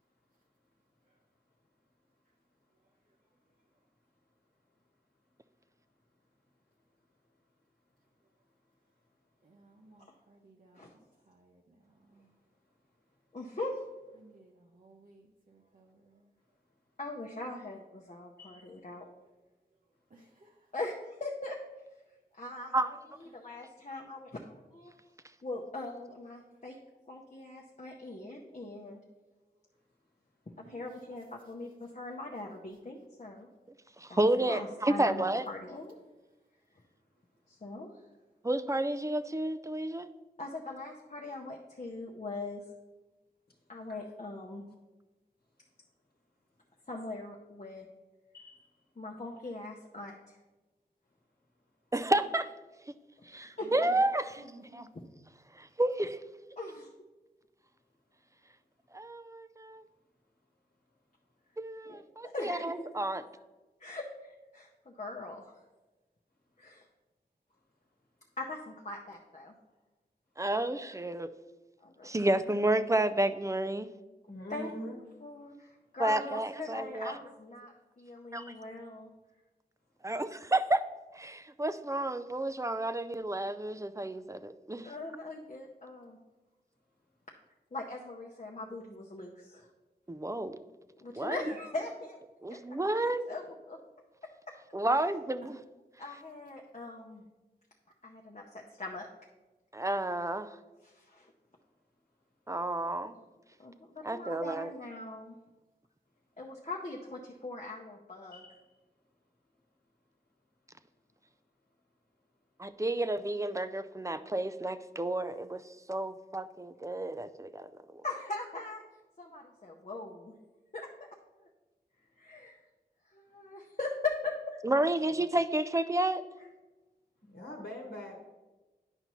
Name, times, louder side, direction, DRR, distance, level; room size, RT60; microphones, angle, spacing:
voice 1, 9.4-11.0 11.3-12.3 14.2-16.3 20.1-20.7 30.6-30.8 53.6-54.0 54.4-54.9 95.4-95.5, right 2 dB, 50° right, -1 dB, 0.7 m, -57 dB
voice 2, 13.3-13.8 17.0-19.0 20.7-21.6 22.4-24.9 25.4-26.8 27.1-29.0 30.7-33.5 34.1-35.9 37.5-37.9 40.4-42.6 43.7-44.6 46.9-47.9 49.0-50.1 53.6-53.7 56.6-56.9 61.9-62.0 62.3-62.9 63.8-65.6 66.6-66.8 68.4-69.5 71.8-72.1 74.5-79.1 84.8-86.2 87.7-89.7 91.0-92.2 92.5-92.6 93.3-93.8 94.9-95.1 96.0-97.2 98.0-99.1 100.8-101.3 103.6-105.4 106.4-108.4 118.0-118.8 119.2-120.3 120.7-120.9 121.4-121.5 122.2-122.6 123.1-124.6, left 2 dB, 40° left, -1 dB, 0.7 m, -41 dB
voice 3, 18.4-18.7 43.5-43.6 43.9-44.0 48.3-48.8 74.3-75.0 78.3-78.8 108.3-108.8 127.2-128.3, left 1 dB, 65° left, -1 dB, 1.1 m, -45 dB
voice 4, 34.0-35.4 38.4-40.1 51.9-52.5 53.3-54.4 54.7-54.8 55.6-56.2 58.9-59.8 61.6-63.2 70.4-71.3 72.0-73.9 76.0-77.2 78.3-78.4 80.0-80.8 81.1-84.9 90.1-90.6 91.1-91.4 92.4-93.3 94.7-95.6 99.7-100.5 102.5-103.2 104.0-104.7 112.6-115.6 115.9-117.7 124.6-126.2, right 1 dB, 20° right, 11 dB, 0.4 m, -31 dB
9.8 x 5.4 x 3.0 m, 1.2 s
wide cardioid pair, 65°, 17 cm